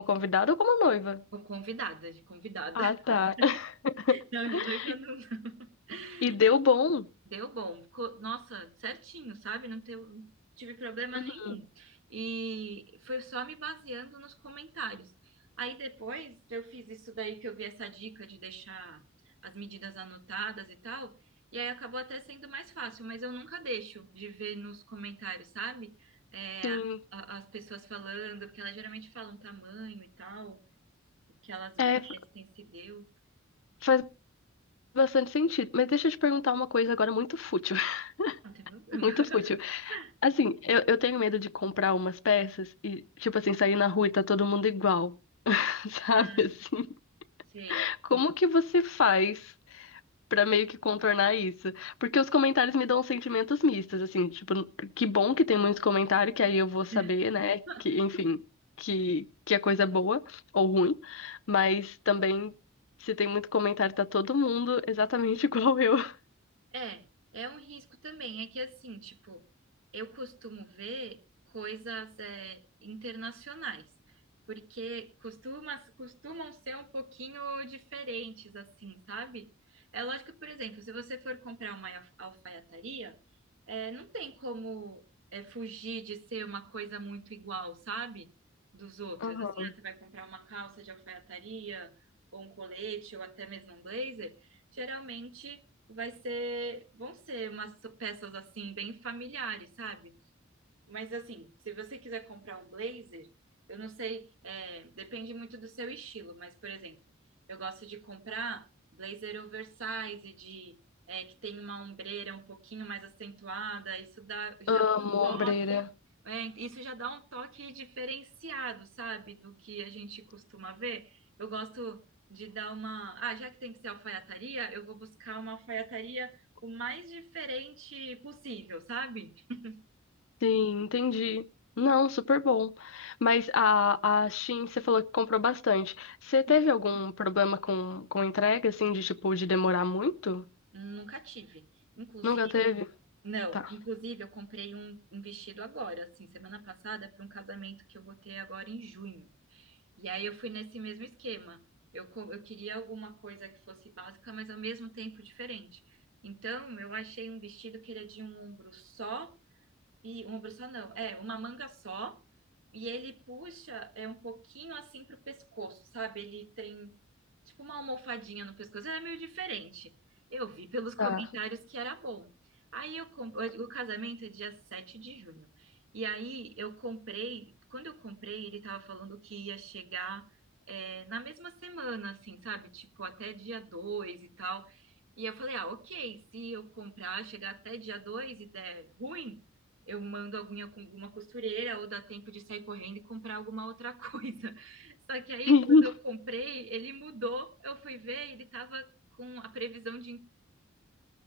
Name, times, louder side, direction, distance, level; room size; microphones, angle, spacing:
voice 1, 0.0-1.2 2.8-4.2 4.5-4.8 6.2-7.1 11.1-11.6 26.6-27.0 31.8-32.0 33.8-34.0 34.9-38.4 39.0-40.0 40.2-45.1 45.5-46.9 47.7-49.9 50.3-58.4 58.8-62.5 63.0-66.1 89.2-89.7 114.7-115.9 130.4-131.5 131.8-140.4 142.2-142.9 171.0-171.2 195.5-195.9, left 5 dB, 80° left, 0.7 m, -27 dB
voice 2, 1.3-2.9 3.4-3.5 4.1-6.3 7.2-10.3 10.6-15.1 15.6-19.0 19.4-21.1 21.5-26.8 27.1-30.6 31.4-33.1 38.4-39.5 39.9-40.1 46.1-46.5 47.5-47.9 56.9-57.1 57.7-57.8 66.7-67.0 67.3-69.4 69.9-71.2 71.5-73.9 74.5-83.2 83.7-85.0 85.3-88.3 88.7-91.9 92.3-95.6 95.9-100.1 100.9-103.3 103.7-107.0 107.5-108.7 108.9-110.7 111.1-115.8 116.2-122.0 122.3-126.4 126.6-129.8 136.5-136.7 140.7-141.6 142.0-142.5 143.2-151.6 151.9-155.8 156.2-159.3 160.0-162.2 162.7-167.0 167.6-169.9 170.3-172.3 172.7-180.3 180.7-189.4 189.9-198.9 199.2-200.2, right 3 dB, 80° right, 1.7 m, -40 dB
21.0 x 13.5 x 2.2 m
head